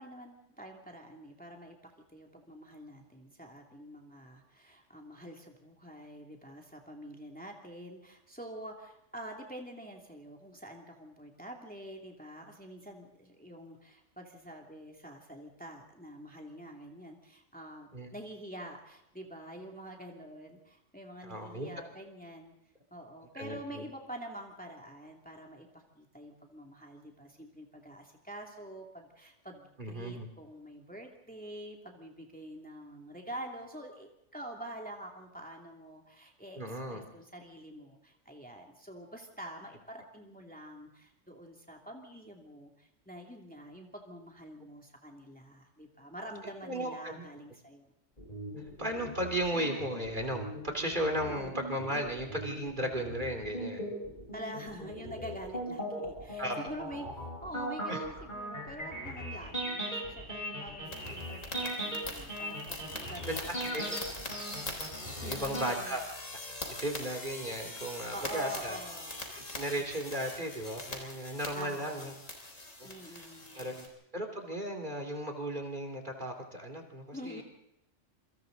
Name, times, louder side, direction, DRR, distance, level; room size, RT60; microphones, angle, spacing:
voice 1, 0.0-22.5 22.9-47.9 51.3-51.6 54.3-57.1 57.4-64.0 65.2-66.0 68.1-69.2 71.5-72.2 72.8-73.8 77.1-77.4, right 1 dB, 5° left, 1 dB, 2.6 m, -46 dB
voice 2, 21.2-21.7 23.4-23.9 29.8-30.3 36.6-37.0 46.6-47.2 48.8-53.9 56.4-56.6 57.9-58.0 63.3-63.4 63.7-63.8 65.2-66.0 66.3-68.8 69.5-72.1 72.8-73.2 73.5-73.9 74.1-77.4, right 1 dB, 40° right, 3 dB, 3.0 m, -35 dB
sound 1, 48.2-65.7, equal, 35° left, 8.1 m, -39 dB
sound 2, 60.9-73.9, left 2 dB, 75° left, 4.3 m, -43 dB
27.5 x 24.5 x 4.0 m, 0.84 s
omnidirectional pair, 1.3 m